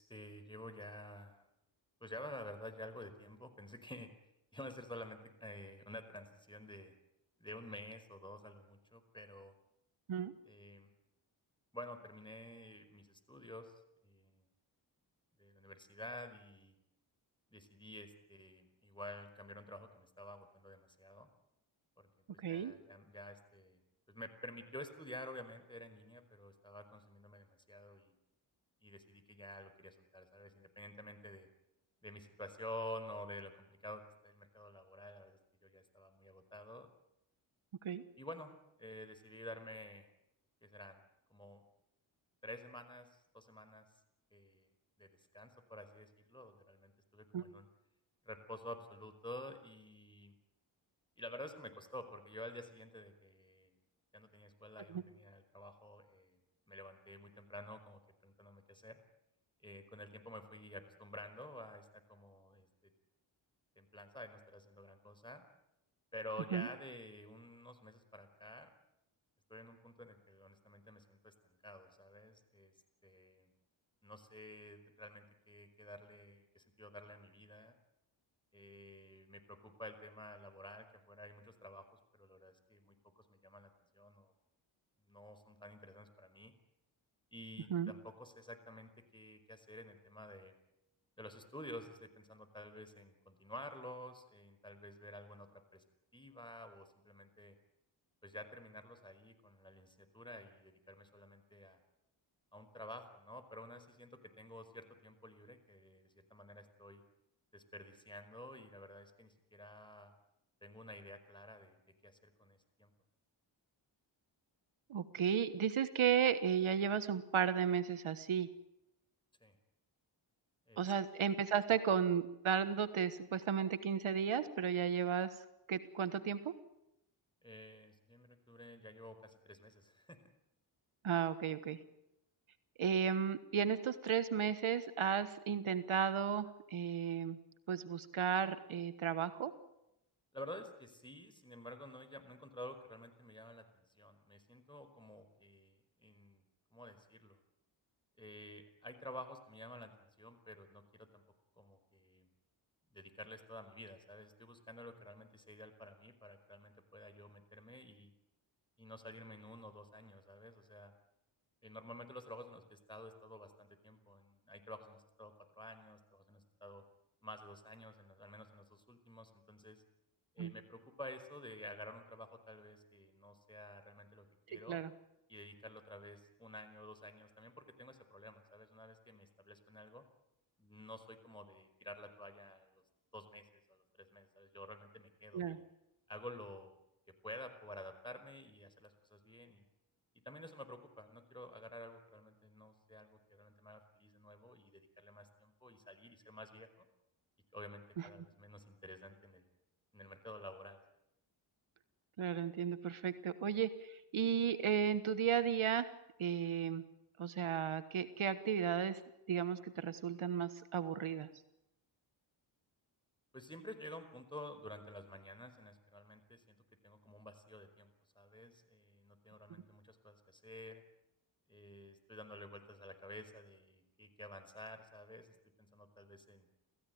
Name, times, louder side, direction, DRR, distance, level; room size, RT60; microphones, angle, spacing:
voice 1, 0.0-1.5 2.0-4.1 4.5-6.9 7.4-9.5 10.4-10.9 11.7-13.7 14.0-14.5 15.4-16.8 17.5-21.3 22.0-23.8 24.1-28.1 28.8-31.5 32.0-36.9 38.2-38.5 38.8-40.1 40.6-41.0 41.3-41.6 42.4-43.9 44.3-44.7 45.0-47.7 48.2-50.3 51.2-53.8 54.1-56.4 56.7-59.0 59.6-62.9 63.8-65.4 66.1-68.7 69.5-72.7 73.0-73.5 74.0-77.7 78.5-84.3 85.0-86.5 87.3-90.6 91.2-95.8 96.1-97.6 98.2-101.8 102.5-107.0 107.5-110.1 110.6-112.9 119.4-119.5 120.7-120.9 127.4-130.2 140.3-146.4 146.7-147.4 148.2-151.2 151.6-152.3 152.9-158.1 158.8-160.9 161.6-166.8 167.2-169.8 170.3-174.8 175.3-180.0 180.6-182.8 183.1-185.6 186.1-186.8 187.2-189.6 190.2-196.9 197.5-199.4 199.9-200.8 213.3-216.6 216.8-220.8 221.5-226.5, left 1 dB, 10° left, 10 dB, 5.0 m, -51 dB
voice 2, 22.4-22.7 37.8-38.0 47.3-47.4 54.9-55.0 66.5-66.7 87.7-87.9 114.9-118.5 120.8-125.3 125.7-126.5 131.0-131.8 132.8-137.4 137.7-139.5 170.4-170.5 174.7-174.9 185.3-185.6 198.0-198.1 202.2-205.9 206.2-206.8 207.2-209.0 209.3-211.3, right 8 dB, 75° right, 12 dB, 1.4 m, -34 dB
28.0 x 15.5 x 9.3 m, 0.87 s
cardioid pair, 50°, 49 cm